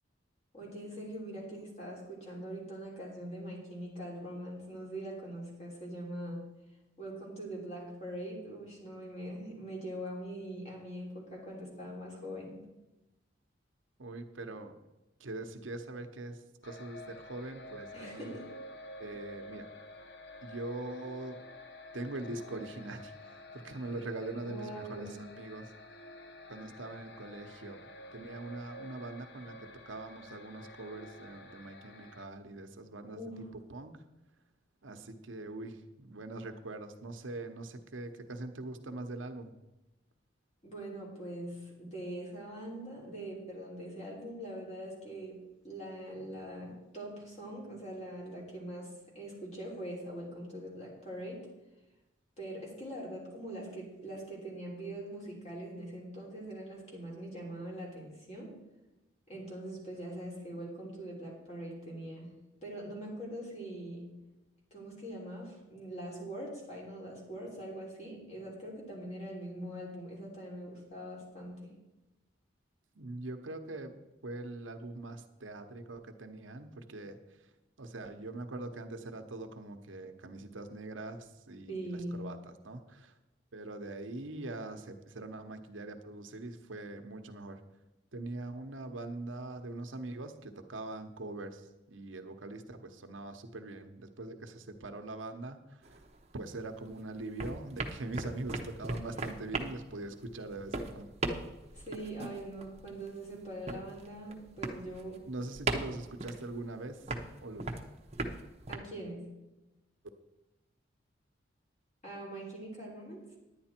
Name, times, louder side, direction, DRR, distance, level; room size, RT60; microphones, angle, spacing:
voice 1, 0.5-6.4 7.0-12.6 17.9-18.5 24.3-25.2 33.0-33.5 40.6-51.5 52.4-58.6 59.3-62.3 62.6-64.2 64.7-71.7 81.7-82.3 99.1-99.3 101.7-105.2 108.7-109.3 112.0-113.2, right 1 dB, 35° left, -3 dB, 3.3 m, -42 dB
voice 2, 14.0-14.8 15.2-18.3 19.0-19.7 20.4-21.4 21.9-25.7 26.5-33.2 33.7-34.0 34.8-39.5 72.9-74.0 74.2-77.4 77.8-83.2 83.5-87.6 88.1-96.0 96.3-101.1 105.3-107.1 107.4-107.7, right 2 dB, 90° right, 7 dB, 0.9 m, -42 dB
sound 1, 16.6-32.2, left 1 dB, 60° left, 0.8 m, -50 dB
sound 2, 95.8-96.9 97.2-108.8, right 2 dB, 35° right, 0.9 m, -39 dB
10.5 x 9.6 x 4.4 m, 1.0 s
head